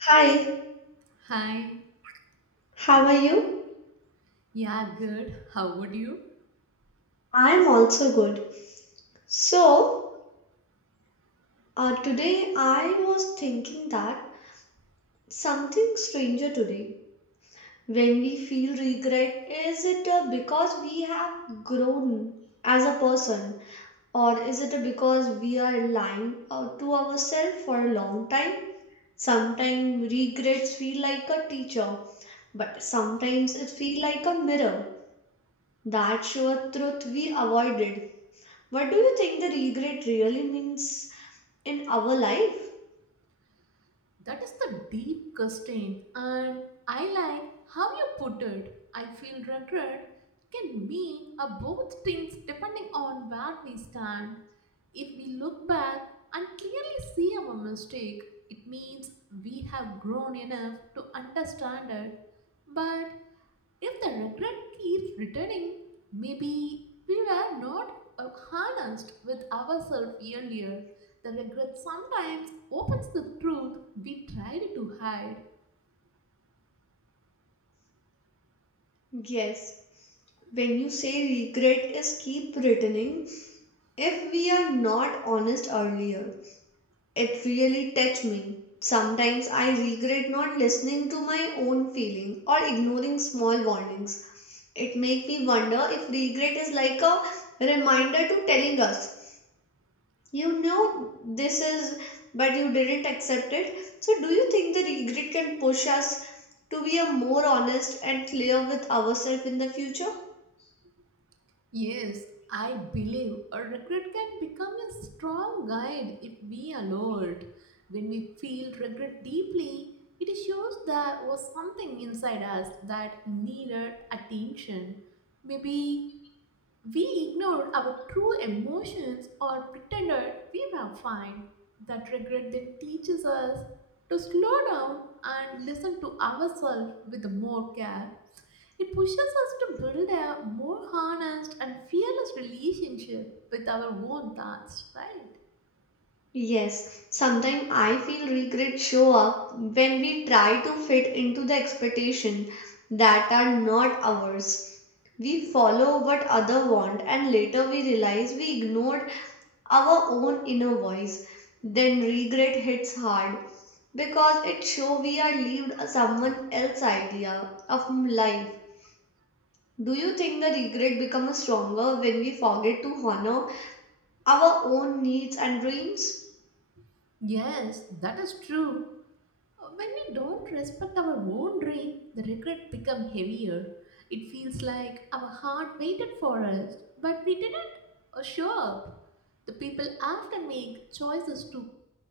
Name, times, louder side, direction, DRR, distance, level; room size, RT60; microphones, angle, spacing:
voice 1, 0.0-0.5 2.8-3.4 7.3-8.4 9.3-9.9 11.8-14.2 15.3-16.9 17.6-22.3 22.6-23.8 24.1-28.6 29.2-32.0 32.3-34.8 35.8-38.0 38.7-41.3 41.7-42.5 79.1-79.5 80.5-83.4 84.0-86.3 87.2-88.6 88.8-94.2 94.8-99.1 100.3-103.7 104.1-106.3 106.7-110.1 146.3-146.8 147.1-152.6 152.9-154.6 155.2-159.2 159.7-161.4 161.6-163.4 163.9-168.5 169.8-173.7 174.3-176.1, left 1 dB, 30° left, 2 dB, 2.2 m, -25 dB
voice 2, 1.2-1.9 4.5-6.2 44.3-50.0 50.5-54.4 54.9-56.0 56.3-58.2 58.7-62.1 62.7-63.1 63.8-65.8 66.1-66.8 67.1-67.9 68.2-70.8 71.2-75.4 111.7-112.2 112.5-117.4 117.9-119.9 120.3-125.0 125.4-126.1 126.8-131.4 131.9-133.6 134.1-138.1 138.8-145.3 177.2-178.9 179.6-183.7 184.1-187.8 188.1-188.8 189.5-191.6, right 3 dB, 65° right, 7 dB, 1.2 m, -32 dB
12.0 x 6.0 x 6.1 m, 0.83 s
head